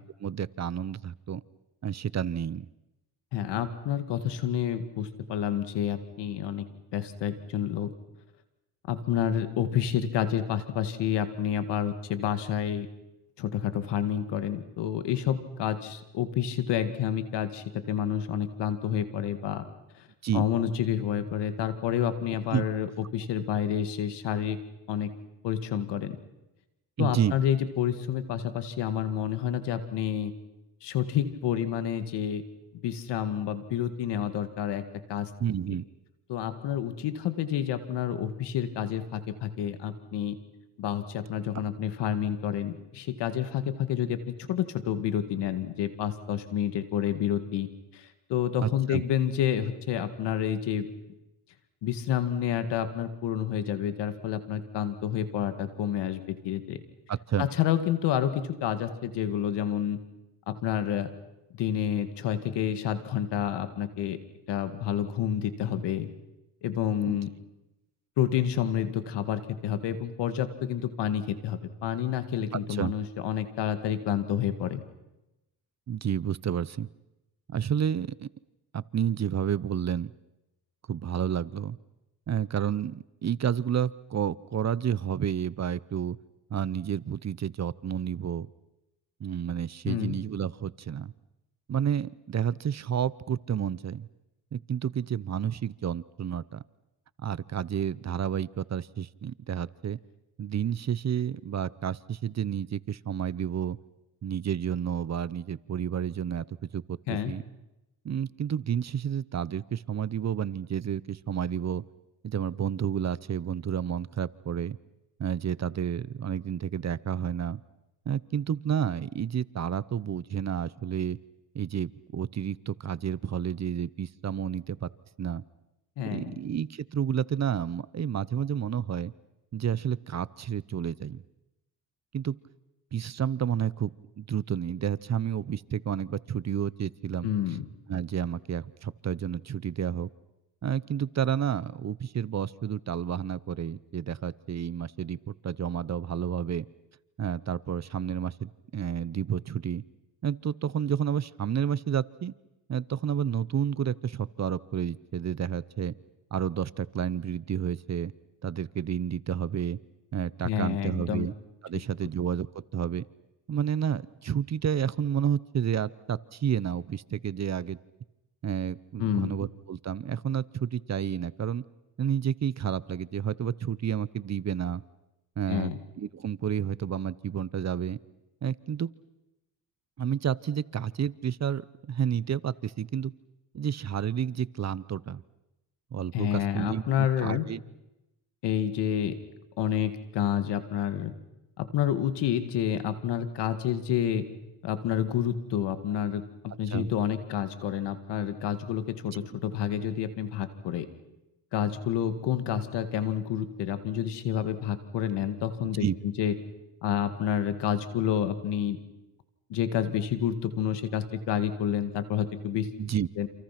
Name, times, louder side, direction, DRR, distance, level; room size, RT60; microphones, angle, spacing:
voice 1, 0.2-1.4 1.8-2.7 20.2-20.4 22.5-22.7 27.0-27.4 35.4-35.8 48.6-49.0 57.1-57.5 67.1-67.2 72.5-72.9 75.9-76.9 77.5-78.3 78.7-80.1 80.9-81.8 82.3-86.2 86.5-88.5 89.2-91.1 91.7-94.1 94.5-96.6 97.2-100.0 100.4-103.8 104.2-106.4 106.7-107.4 108.0-111.8 112.2-114.8 115.2-117.6 118.1-121.2 121.5-124.9 125.2-125.4 126.0-129.1 129.5-131.2 132.1-132.4 132.9-137.3 137.9-140.1 140.6-146.6 147.2-149.8 150.2-152.3 152.7-155.9 156.3-158.1 158.4-159.8 160.1-161.3 161.6-163.1 163.5-167.8 168.4-171.6 172.0-174.8 175.4-178.0 178.4-178.9 180.0-183.1 183.5-185.2 185.9-187.6 196.7-196.9 199.1-199.3 205.8-206.0 212.8-213.1, right 9 dB, 40° right, 19 dB, 0.8 m, -30 dB
voice 2, 3.3-6.7 6.9-7.9 8.9-12.9 13.4-19.7 20.0-20.1 20.3-22.9 23.1-24.6 24.9-25.1 25.4-26.2 27.0-30.3 30.8-32.4 32.7-34.8 35.1-35.3 36.3-40.4 40.8-50.9 51.8-56.8 57.4-60.0 60.5-61.1 61.5-64.2 64.5-66.1 66.6-67.3 68.2-74.8 89.9-90.1 107.1-107.3 126.0-126.4 137.2-137.6 160.4-161.3 169.0-169.3 175.5-175.8 186.1-187.5 188.4-189.2 189.6-191.1 191.6-194.3 194.6-200.9 201.5-206.3 206.8-208.8 209.5-212.7 213.2-213.3, left 10 dB, 90° left, 10 dB, 2.1 m, -29 dB
28.5 x 27.5 x 6.0 m, 0.94 s
cardioid pair, 80°, 40 cm